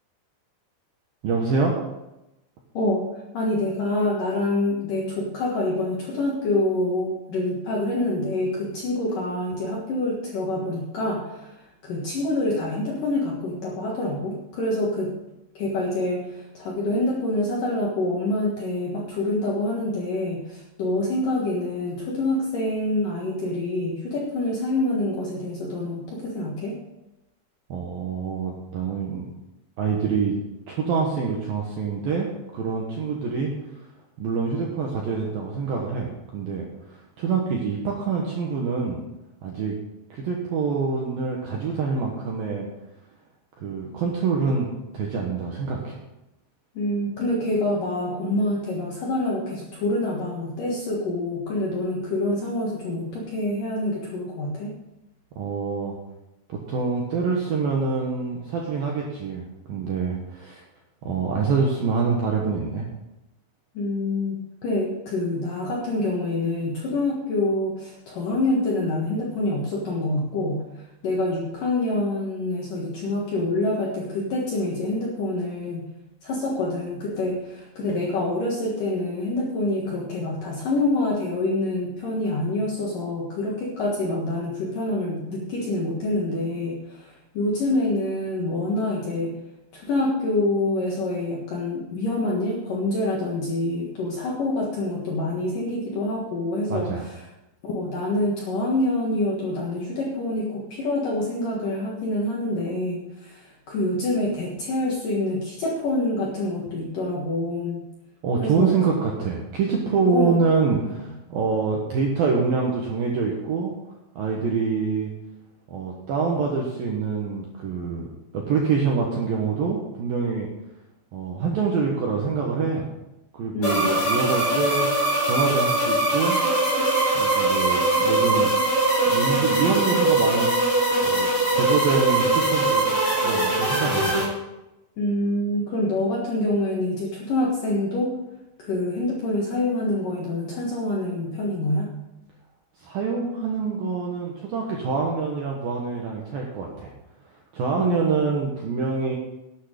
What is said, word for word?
여보세요? 어, 아니, 내가 나랑 내 조카가 이번에 초등학교를 입학을 했는데 그 친구가 이제 학교를 들어가 보니까 그 친구들이 다 핸드폰을 갖고 있다고 하더라고. 그래서 그 걔가 이제 자기도 핸드폰을 사달라고 엄마한테 막 조른다고 하는데 너 생각에는 초등학생 아이들이 휴대폰을 사용하는 것에 대해서 너는 어떻게 생각해? 어, 나는 아이들이 초등학생이고 중학생인데 그런 친구들이 물론 휴대폰을 가져야 된다고 생각을 해. 근데 초등학교 이제 입학하는 친구는 아직 휴대폰을 가지고 다닐 만큼의 그 컨트롤은 되지 않는다고 생각해. 음, 근데 걔가 막 엄마한테 막 사달라고 계속 조르나 봐, 막 떼쓰고. 근데 너는 그런 상황에서 좀 어떻게 해야 하는 게 좋을 것 같아? 어, 보통 때를 쓰면은 사주긴 하겠지. 근데 어, 안 사줬으면 하는 바람은 있네. 음, 그, 그, 나 같은 경우에는 초등학교 저학년 때는 난 핸드폰이 없었던 것 같고, 내가 육 학년에서 이제 중학교 올라갈 때 그때쯤에 이제 핸드폰을 샀었거든. 그때, 근데 내가 어렸을 때는 핸드폰이 그렇게 막 다 상용화되어 있는 편이 아니었어서 그렇게까지 막 나는 불편함을 느끼지는 못했는데, 요즘에는 워낙 이제 초등학교에서의 약간 위험한 일, 범죄라든지 또 사고 같은 것도 많이 생기기도 하고 해서 맞아. 어, 나는 저학년이어도 나는 휴대폰이 꼭 필요하다고 생각을 하기는 하는데 그 요즘에 대체할 수 있는 키제폰 같은 것도 있더라고. 어, 좋은 그래서 그, 생각 같아. 어, 키즈폰은 어, 데이터 용량도 정해져 있고 아이들이 어, 다운받을 수 있는 그 애플리케이션 같은 경우도 분명히 어, 한정적일 거라고 생각을 해. 그리고 위험할 때 전화도 할 수 있고, 그리고 뭐 요즘 위- 위험 요소가 많이 어, 제거된 휴대폰들이 있다고 생각해. 음, 그럼 너 같은 경우에는 이제 초등학생도 그 핸드폰을 사용하는 거에 너는 찬성하는 편인 거야? 사용하는 거는 초등학교 저학년이랑 고학년이랑의 차이일 것 같아. 저학년은 분명히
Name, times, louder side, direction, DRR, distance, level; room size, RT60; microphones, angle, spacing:
voice 1, 1.2-1.8 27.7-29.3 29.8-30.4 30.7-32.3 32.5-33.9 34.2-39.0 39.4-39.8 40.1-42.7 43.6-46.0 55.4-56.0 56.5-60.6 61.0-62.9 96.7-97.0 108.2-113.7 114.2-115.1 115.7-120.5 121.1-122.9 123.3-124.9 125.2-126.4 127.1-128.5 129.1-130.5 131.0-132.9 133.2-134.2 142.8-146.9 147.2-149.2, right 5 dB, 70° right, -1 dB, 2.2 m, -26 dB
voice 2, 2.7-3.1 3.3-15.1 15.5-26.8 46.7-54.8 63.7-75.9 76.2-89.4 89.7-97.1 97.6-107.8 108.4-108.7 110.1-110.4 123.5-123.8 135.0-138.1 138.6-141.9 147.8-148.2, left 2 dB, 60° left, -3 dB, 2.3 m, -26 dB
sound 1, 123.6-134.2, right 2 dB, 25° left, 5.8 m, -22 dB
12.0 x 9.3 x 5.1 m, 0.95 s
omnidirectional pair, 6.0 m